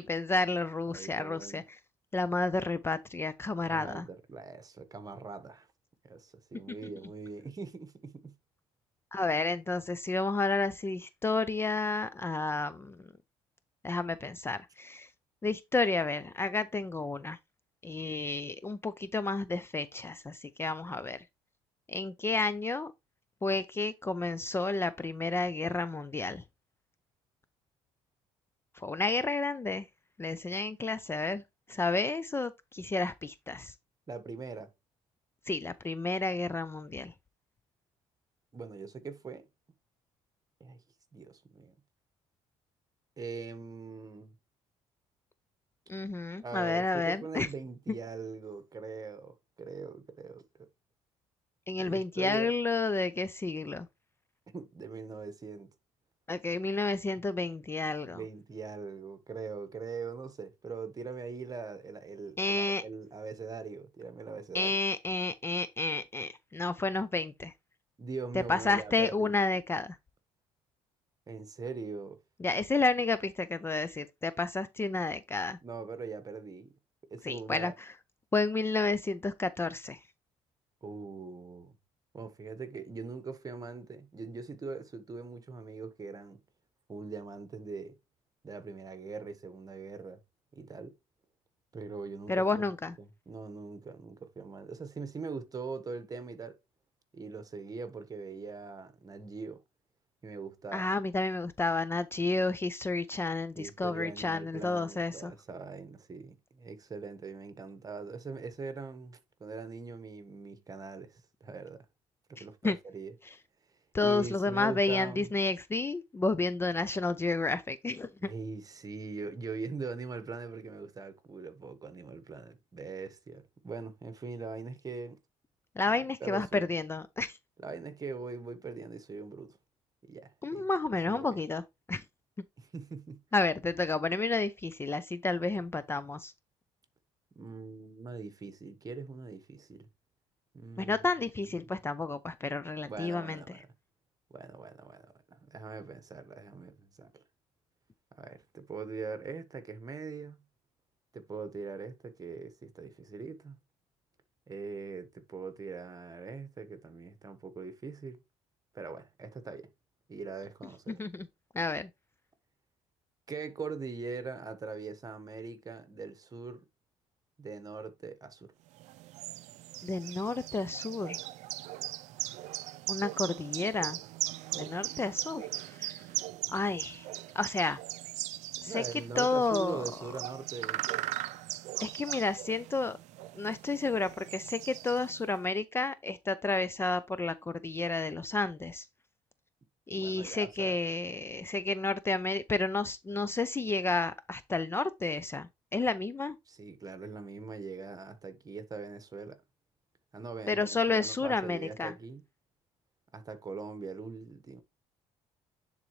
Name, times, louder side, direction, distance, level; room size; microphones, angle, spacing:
voice 1, 0.0-1.6 2.1-4.0 9.1-13.0 13.8-15.1 15.4-17.4 17.8-21.2 21.9-22.9 23.4-26.4 28.8-29.9 30.2-31.4 31.7-33.7 35.5-37.1 45.9-47.5 51.7-53.9 56.3-58.2 62.4-62.8 64.5-67.5 68.5-70.0 72.4-75.6 77.2-77.7 78.3-80.0 92.3-92.9 100.7-105.3 112.4-112.8 113.9-118.3 125.8-127.4 130.4-131.6 131.9-132.0 133.3-136.3 140.8-143.6 160.9-161.3 161.5-161.9 169.8-171.2 172.9-174.0 174.5-175.5 175.8-176.0 176.5-177.1 177.4-177.8 178.6-178.8 179.2-179.8 181.8-183.0 183.4-188.9 189.9-196.3 200.5-201.9, left 3 dB, 20° left, 0.5 m, -31 dB
voice 2, 0.9-1.6 3.6-5.7 6.0-8.3 34.1-34.7 38.5-39.5 40.6-40.8 41.1-41.7 43.2-44.3 46.4-50.7 51.8-52.5 54.5-55.7 58.0-64.8 68.0-69.3 71.3-72.2 75.6-76.7 77.1-77.7 80.8-81.7 82.1-86.4 86.9-87.9 88.4-90.2 90.5-90.9 91.7-92.7 93.0-96.6 97.1-99.6 100.2-100.9 103.5-111.8 112.3-113.1 114.0-115.3 118.2-125.2 125.8-126.7 127.6-129.6 130.0-130.7 131.1-131.3 132.6-133.2 137.3-139.9 140.5-141.1 141.4-141.5 142.9-143.7 144.3-147.2 148.2-150.4 151.1-153.5 154.5-158.2 158.7-159.7 160.1-161.0 163.3-166.6 167.4-168.5 174.5-174.7 178.7-181.0 189.9-190.7 196.5-199.4 200.1-202.2 203.1-204.6, right 4 dB, 30° right, 1.3 m, -42 dB
sound 1, 168.8-185.3, right 16 dB, 80° right, 0.4 m, -39 dB
9.9 x 4.0 x 3.2 m
cardioid pair, 90°, 12 cm